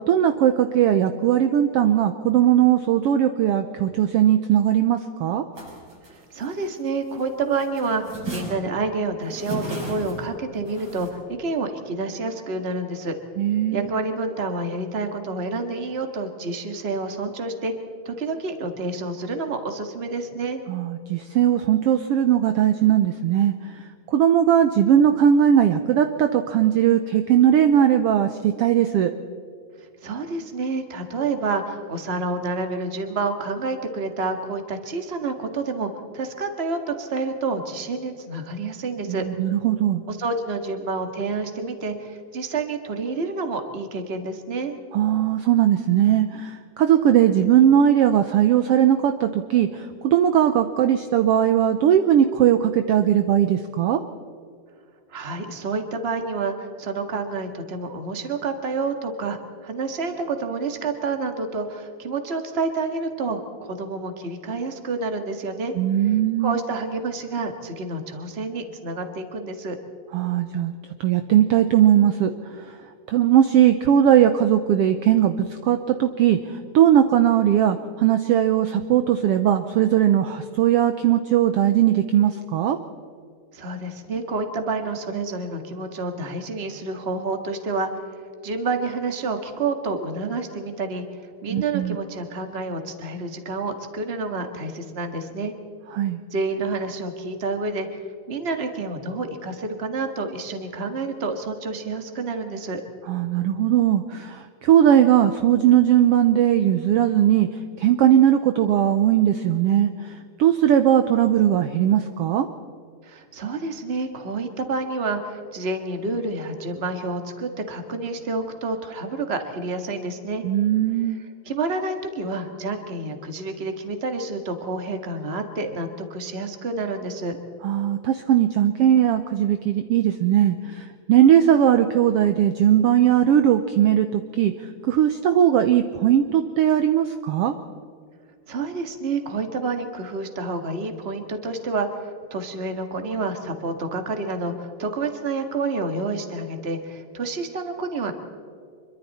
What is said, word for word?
どんな声かけや役割分担が子どもの想像力や協調性につながりますか？そうですね。こういった場合には、みんなでアイデアを出し合おうと声をかけてみると、意見を引き出しやすくなるんです。へえ。役割分担はやりたいことを選んでいいよと自主性を尊重して、時々ロテーションするのもおすすめですね。ああ、実践を尊重するのが大事なんですね。子どもが自分の考えが役立ったと感じる経験の例があれば知りたいです。そうですね。例えば、お皿を並べる順番を考えてくれた、こういった小さなことでも、助かったよと伝えると自信につながりやすいんです。なるほど。お掃除の順番を提案してみて、実際に取り入れるのもいい経験ですね。ああ、そうなんですね。家族で自分のアイデアが採用されなかった時、子どもががっかりした場合はどういうふうに声をかけてあげればいいですか？はい、そういった場合には、その考えとても面白かったよとか、話し合えたことも嬉しかったなどと気持ちを伝えてあげると、子どもも切り替えやすくなるんですよね。うーん。こうした励ましが次の挑戦につながっていくんです。ああ、じゃあちょっとやってみたいと思います。たもし兄弟や家族で意見がぶつかった時、どう仲直りや話し合いをサポートすれば、それぞれの発想や気持ちを大事にできますか？そうですね。こういった場合のそれぞれの気持ちを大事にする方法としては、順番に話を聞こうと促してみたり、みんなの気持ちや考えを伝える時間を作るのが大切なんですね。はい。全員の話を聞いた上で、みんなの意見をどう活かせるかなと一緒に考えると尊重しやすくなるんです。ああ、なるほど。兄弟が掃除の順番で譲らずに喧嘩になることが多いんですよね。どうすればトラブルが減りますか？そうですね。こういった場合には、事前にルールや順番表を作って確認しておくとトラブルが減りやすいんですうーね。ん。決まらないときは、じゃんけんやくじ引きで決めたりすると公平感があって納得しやすくなるんです。ああ、確かにじゃんけんやくじ引きでいいですね。年齢差がある兄弟で順番やルールを決めるとき、工夫した方がいいポイントってありますか？そうですね。こういった場合に工夫した方がいいポイントとしては、年上の子にはサポート係など特別な役割を用意してあげて、年下の子には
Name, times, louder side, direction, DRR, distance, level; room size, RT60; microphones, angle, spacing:
voice 1, 0.1-5.4 13.4-13.9 20.7-23.8 24.1-29.1 39.1-40.0 44.9-54.0 65.8-66.6 70.1-70.7 71.0-72.3 72.6-72.8 73.1-82.8 91.5-92.0 95.9-96.2 103.1-107.5 107.8-112.5 120.4-121.2 127.6-137.5, right 10 dB, 70° right, 8 dB, 1.5 m, -19 dB
sound 1, 5.5-7.2 7.5-11.1, right 2 dB, 50° right, 8.4 m, -35 dB
voice 2, 6.1-13.1 13.7-17.7 18.0-20.6 29.8-39.3 40.1-44.7 55.1-65.7 66.4-69.8 83.5-87.9 88.4-91.0 91.4-95.5 96.3-98.0 98.3-102.8 113.0-120.4 121.4-127.4 138.5-148.1, right 3 dB, 25° right, 6 dB, 1.6 m, -29 dB
26.0 x 23.5 x 4.2 m, 2.2 s
omnidirectional pair, 3.3 m